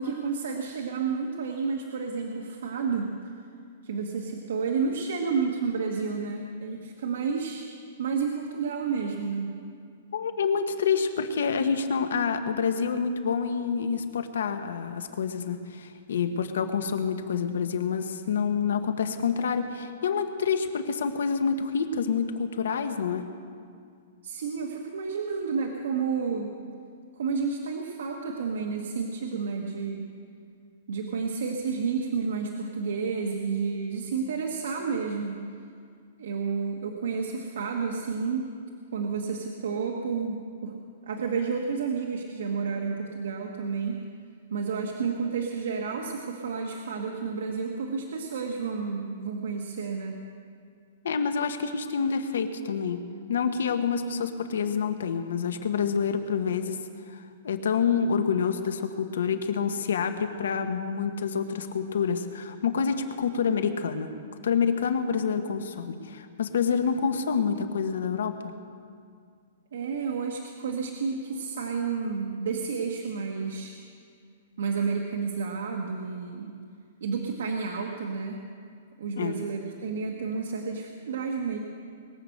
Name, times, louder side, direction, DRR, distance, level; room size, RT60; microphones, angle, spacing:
voice 1, 0.0-3.3 3.8-7.6 8.0-9.6 24.2-26.5 27.2-30.1 30.9-35.4 36.2-38.5 38.9-40.7 41.0-44.0 44.5-50.2 69.7-73.8 74.6-76.5 77.0-78.4 79.0-81.6, right 5 dB, 75° right, 1 dB, 1.3 m, -30 dB
voice 2, 10.1-23.3 51.0-53.0 53.3-56.8 57.1-64.1 64.4-68.5 79.2-79.3, left 6 dB, 80° left, 7 dB, 1.2 m, -27 dB
21.5 x 7.9 x 6.6 m, 2.2 s
hypercardioid pair, 175°, 0 cm